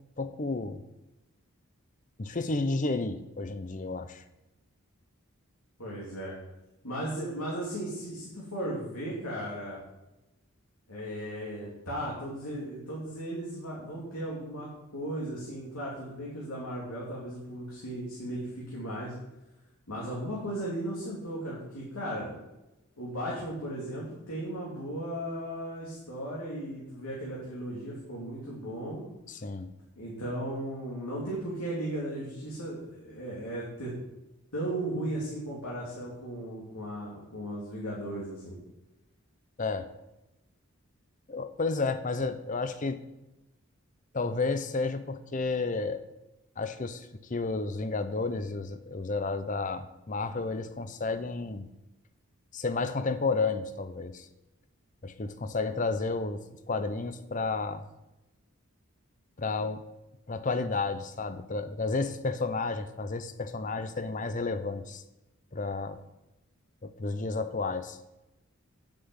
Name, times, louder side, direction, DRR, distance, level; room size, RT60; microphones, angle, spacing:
voice 1, 0.2-0.8 2.2-4.2 29.3-29.7 39.6-39.9 41.3-43.0 44.1-46.1 46.6-51.7 52.5-54.3 55.0-57.8 59.4-59.8 60.3-65.0 65.5-66.0 66.8-68.0, left 3 dB, 35° left, 11 dB, 0.6 m, -31 dB
voice 2, 5.8-6.3 6.8-9.8 10.9-19.1 19.9-22.3 23.0-29.0 30.0-33.9 34.5-38.6, right 1 dB, 85° left, -5 dB, 3.1 m, -36 dB
8.6 x 5.8 x 8.1 m, 0.98 s
head